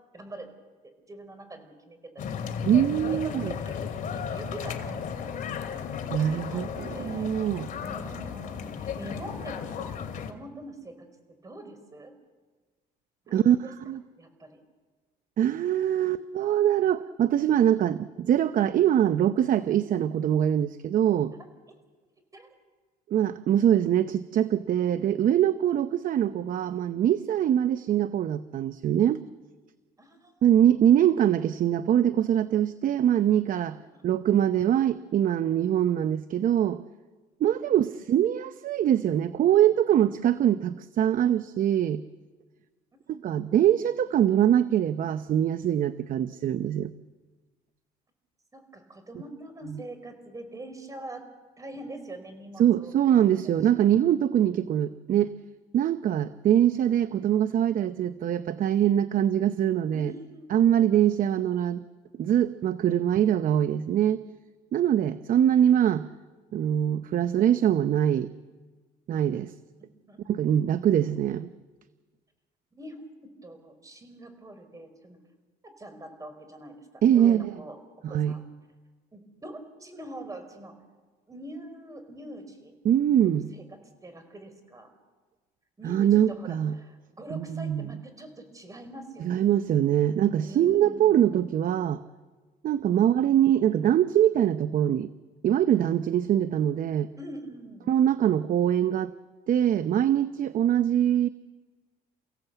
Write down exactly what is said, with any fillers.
頑張れって自分の中でも決めてたりするうーん。ので、それがやっぱり結構影響出たんですよね。なるほど。で、日本の子供との生活ってどうです？不うん。安ですか？やっぱり。ああ、どうだろう。私はなんかゼロから今ろくさいといっさいの子供がいるんですけど、あ、え、ちっちゃい。まあ、もうそうですね、ちっちゃくて、で、上の子ろくさいの子が、まあ、にさいまでシンガポールだったんですよね。あま、ににねんかんだけシンガポールで子育てをして、まあ、にからろくまでは今日本なんですけど、まあ、でも住みやすいですよね。公園とかも近くにたくさんあるし、あ、うん。なんか電車とか乗らなければ住みやすいなって感じするんですよ。そっか、子供とのうん。生活で電車は大変ですよね、荷物そう、そうなんですよ。なんか日本特に結構ね、なんか電車で子供が騒いだりするとやっぱ大変な感じがするので、あんまり電車は乗らず、ま、車移動が多いですね。なので、そんなにまあ、あの、フラストレーションはないないです。なんか、うん、楽ですね。日本とシンガポールで、その、赤ちゃんだったわけじゃないですか、ええええ。上の子、お子はい。さん。どっちの方がその、乳乳児うとのん。生活って楽ですか？ああ、乳なんか、児とほら、ご、うーろくさいってまん。たちょっと違いますよね。違いますよね。なんかうーシンガポールのん。時は、なんか周りに、なんか団地みたいなところに、いわゆる団地に住んでたので、うんうん。その中の公園があって、毎日同じ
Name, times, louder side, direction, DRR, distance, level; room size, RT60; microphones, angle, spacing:
voice 1, 0.1-0.5 0.8-2.5 3.0-5.4 6.4-7.3 7.8-9.9 10.2-12.1 13.3-13.7 14.2-14.6 21.7-21.8 22.3-22.5 30.0-30.3 33.9-34.1 37.6-38.0 48.5-51.2 51.6-53.5 59.9-60.5 69.8-70.2 72.7-73.0 73.4-75.2 75.8-76.9 77.1-77.8 78.1-78.4 79.1-80.7 81.3-82.7 83.2-83.6 84.0-84.9 85.8-89.5 89.9-90.0 90.4-91.2 92.9-93.2 97.2-97.9, right 1 dB, 20° right, 8 dB, 4.7 m, -44 dB
sound 1, 2.2-10.3, left 7 dB, 55° left, 2.5 m, -34 dB
voice 2, 2.6-3.5 6.1-7.7 13.3-13.6 13.9-14.0 15.4-21.3 23.1-29.2 30.4-33.8 34.0-36.8 37.4-42.0 43.1-46.9 49.7-49.8 52.6-55.3 55.7-60.1 60.5-61.8 62.2-64.2 64.7-66.1 66.5-68.3 69.1-69.5 70.3-71.5 77.0-77.5 78.0-78.4 82.8-83.5 85.8-86.7 87.3-88.0 89.2-92.0 92.6-95.1 95.4-97.1 97.9-99.1 99.5-101.3, right 10 dB, 55° right, 12 dB, 0.8 m, -23 dB
29.5 x 16.5 x 8.1 m, 1.3 s
cardioid pair, 110°, 17 cm